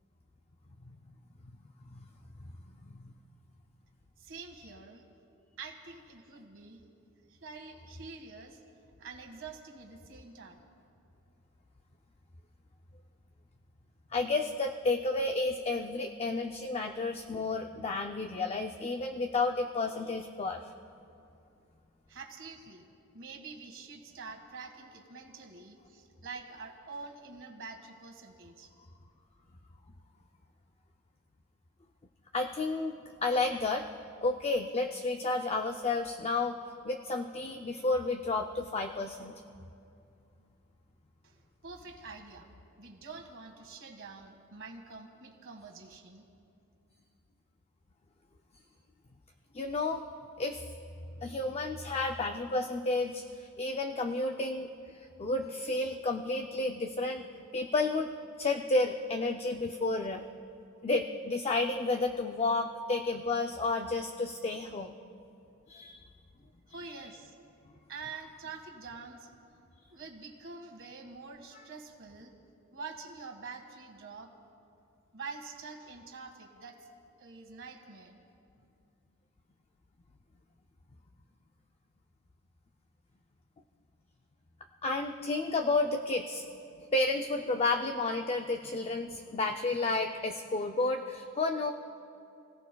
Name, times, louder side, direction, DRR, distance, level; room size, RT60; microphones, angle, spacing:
voice 1, 2.8-3.1 14.1-20.6 32.3-32.9 33.2-33.8 34.2-36.6 36.8-39.4 49.5-50.0 50.4-50.7 51.2-54.7 55.0-58.1 58.4-60.2 60.8-64.9 65.7-66.0 66.7-67.0 71.6-71.7 84.8-86.4 86.9-91.7, left 3 dB, 30° left, 4 dB, 0.5 m, -31 dB
voice 2, 4.2-5.0 5.6-6.8 7.3-8.6 9.0-10.6 22.1-22.9 23.1-28.7 41.2-42.5 42.8-46.2 66.7-67.3 67.9-69.3 69.9-72.3 72.7-74.3 75.1-76.8 77.2-78.2, right 4 dB, 65° right, 3 dB, 1.7 m, -46 dB
30.0 x 16.5 x 2.3 m, 2.6 s
head